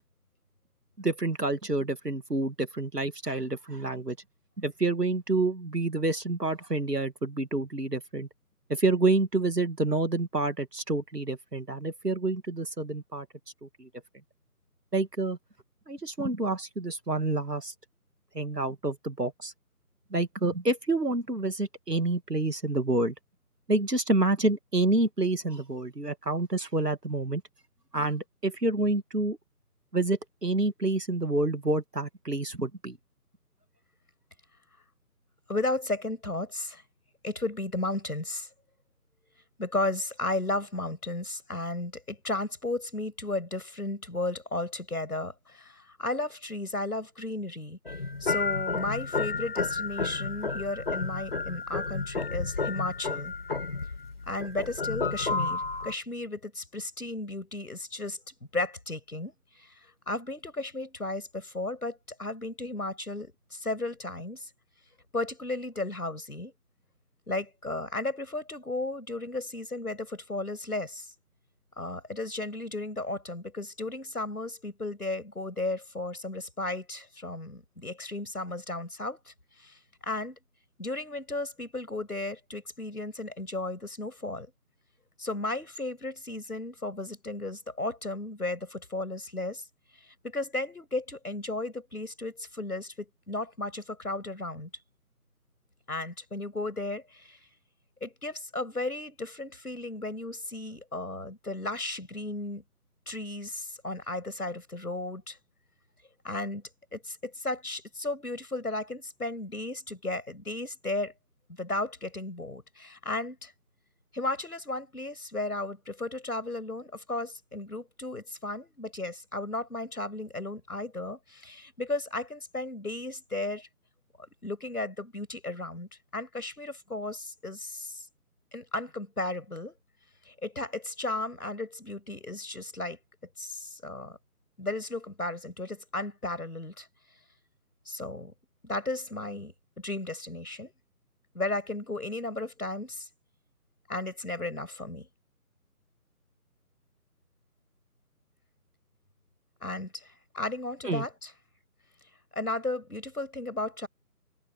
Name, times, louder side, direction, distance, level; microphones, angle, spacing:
voice 1, 1.0-4.2 4.6-8.3 8.7-13.3 13.6-13.9 14.9-15.4 15.9-17.7 18.3-19.5 20.1-23.1 23.7-27.4 27.9-29.4 29.9-33.0 150.8-151.1, right 2 dB, 90° right, 2.3 m, -28 dB
voice 2, 35.5-36.8 37.2-38.5 39.6-53.3 54.3-64.5 65.1-66.5 67.3-71.1 71.8-80.4 80.8-84.5 85.2-89.7 90.0-94.7 95.9-97.4 98.0-102.6 103.1-105.4 106.2-106.6 106.9-111.1 111.6-113.5 114.1-123.7 124.4-128.0 128.5-129.7 130.2-133.0 133.4-134.2 134.6-136.9 137.8-138.3 138.6-140.7 141.3-143.1 143.9-145.1 149.6-151.3 152.3-153.9, left 2 dB, 70° left, 6.9 m, -34 dB
lo-fi-detuned-piano, 47.9-55.9, left 4 dB, 40° left, 4.3 m, -31 dB
figure-of-eight pair, 160°, 46 cm